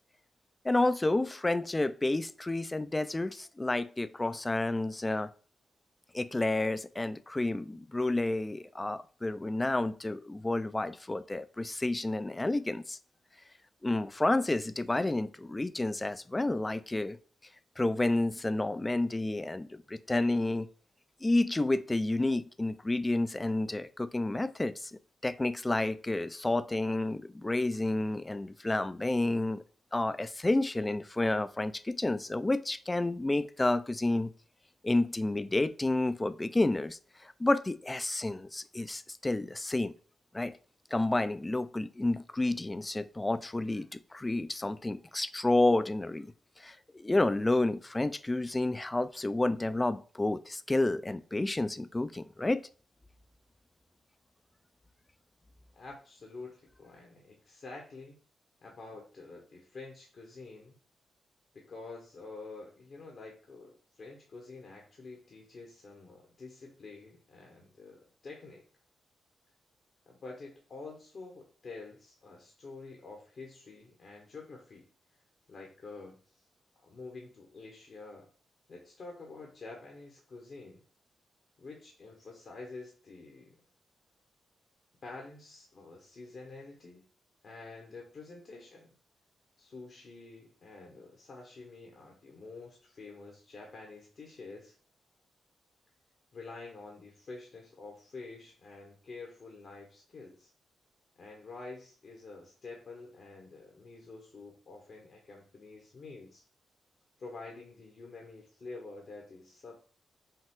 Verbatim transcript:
And also, French uh, pastries and desserts like uh, croissants, uh, eclairs, and creme brulee are were renowned uh, worldwide for their precision and elegance. Mm, France is divided into regions as well, like uh, Provence, Normandy, and Brittany, each with the unique ingredients and uh, cooking methods. Techniques like uh, sorting, braising, and flambeing are essential in Fr- French kitchens, uh, which can make the cuisine intimidating for beginners. But the essence is still the same, right? Combining local ingredients thoughtfully to create something extraordinary. You know, learning French cuisine helps one develop both skill and patience in cooking, right? Absolutely, Brian. Exactly about uh, the French cuisine, because uh, you know, like uh, French cuisine actually teaches some uh, discipline and uh, technique, uh, but it also tells a story of history and geography. Like uh, moving to Asia, let's talk about Japanese cuisine, which emphasizes the balance, uh, seasonality, and uh, presentation. Sushi and uh, sashimi are the most famous Japanese dishes, relying on the freshness of fish and careful knife skills. And rice is a staple, and uh, miso soup often accompanies meals, providing the umami flavor that is subtle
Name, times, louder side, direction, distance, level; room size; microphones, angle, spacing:
voice 1, 0.6-5.3 6.1-13.0 13.8-17.2 17.8-20.7 21.2-24.9 25.2-29.6 29.9-34.3 34.8-39.9 40.3-40.6 40.9-46.3 46.6-52.6, left 2 dB, 25° left, 0.4 m, -30 dB
voice 2, 55.7-58.2 58.6-60.8 61.5-68.6 70.1-74.9 75.5-76.4 76.8-78.3 78.7-80.8 81.6-83.6 85.0-87.0 87.4-88.9 89.6-94.7 96.3-100.5 101.2-106.4 107.2-109.7, left 3 dB, 60° left, 1.0 m, -48 dB
5.6 x 2.3 x 3.6 m
hypercardioid pair, 40°, 0 cm